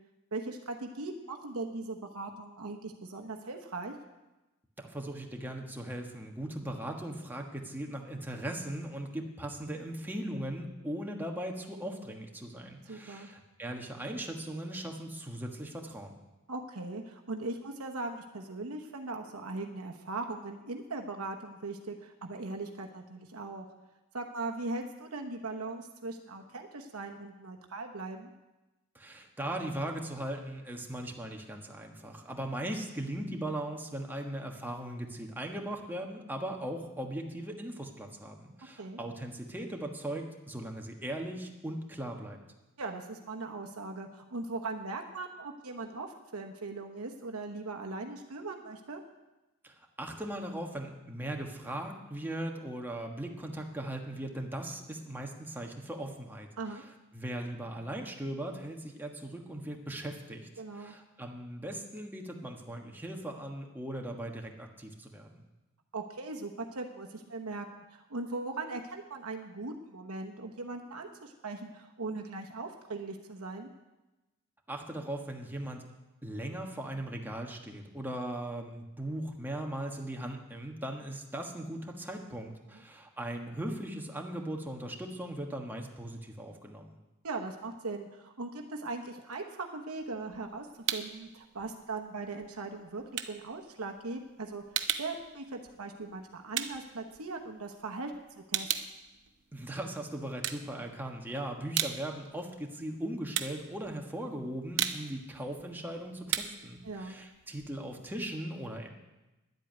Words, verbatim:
Welche Strategien machen denn diese Beratungen eigentlich besonders hilfreich? Da versuche ich dir gerne zu helfen. Gute Beratung fragt gezielt nach Interessen und gibt passende Empfehlungen, ohne dabei zu aufdringlich zu sein. Super. Ehrliche Einschätzungen schaffen zusätzlich Vertrauen. Okay, und ich muss ja sagen, ich persönlich finde auch so eigene Erfahrungen in der Beratung wichtig, aber Ehrlichkeit natürlich auch. Sag mal, wie hältst du denn die Balance zwischen authentisch sein und neutral bleiben? Da die Waage zu halten, ist manchmal nicht ganz einfach. Aber meist gelingt die Balance, wenn eigene Erfahrungen gezielt eingebracht werden, aber auch objektive Infos Platz haben. Okay. Authentizität überzeugt, solange sie ehrlich und klar bleibt. Ja, das ist mal eine Aussage. Und woran merkt man, ob jemand offen für Empfehlungen ist oder lieber alleine stöbern möchte? Achte mal darauf, wenn mehr gefragt wird oder Blickkontakt gehalten wird, denn das ist meist ein Zeichen für Offenheit. Aha, Wer lieber allein stöbert, hält sich eher zurück und wirkt beschäftigt. genau. Am besten bietet man freundlich Hilfe an, ohne dabei direkt aktiv zu werden. Okay, super Tipp, muss ich mir merken. Und woran erkennt man einen guten Moment, um jemanden anzusprechen, ohne gleich aufdringlich zu sein? Achte darauf, wenn jemand länger vor einem Regal steht oder ein Buch mehrmals in die Hand nimmt, dann ist das ein guter Zeitpunkt. Ein höfliches Angebot zur Unterstützung wird dann meist positiv aufgenommen. Ja, das macht Sinn. Und gibt es eigentlich einfache Wege herauszufinden, was dann bei der Entscheidung wirklich den Ausschlag gibt? Also werden Bücher zum Beispiel manchmal anders platziert, um das Verhalten zu testen? Das hast du bereits super erkannt. Ja, Bücher werden oft gezielt umgestellt oder hervorgehoben, um die Kaufentscheidung zu testen. Ja. Titel auf Tischen oder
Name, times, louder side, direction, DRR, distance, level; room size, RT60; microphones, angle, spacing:
voice 1, 0.3-3.9 12.9-13.3 16.5-23.6 24.1-28.3 38.8-39.0 42.8-46.1 46.3-49.0 56.6-56.8 60.6-60.9 65.9-73.7 87.2-90.7 90.9-94.6 95.0-98.7 106.8-107.2, right 3 dB, 70° right, 3 dB, 1.1 m, -39 dB
voice 2, 4.8-16.2 28.9-42.4 49.6-56.5 57.1-60.5 60.7-65.4 74.7-75.8 76.2-87.0 99.5-108.9, right 1 dB, 10° right, 1 dB, 1.4 m, -39 dB
sound 1, 90.0-91.3 91.6-97.8 98.1-99.9 100.3-101.2 101.5-108.2, right 10 dB, 55° right, 0.8 m, -36 dB
11.0 x 8.3 x 9.2 m, 1.0 s
head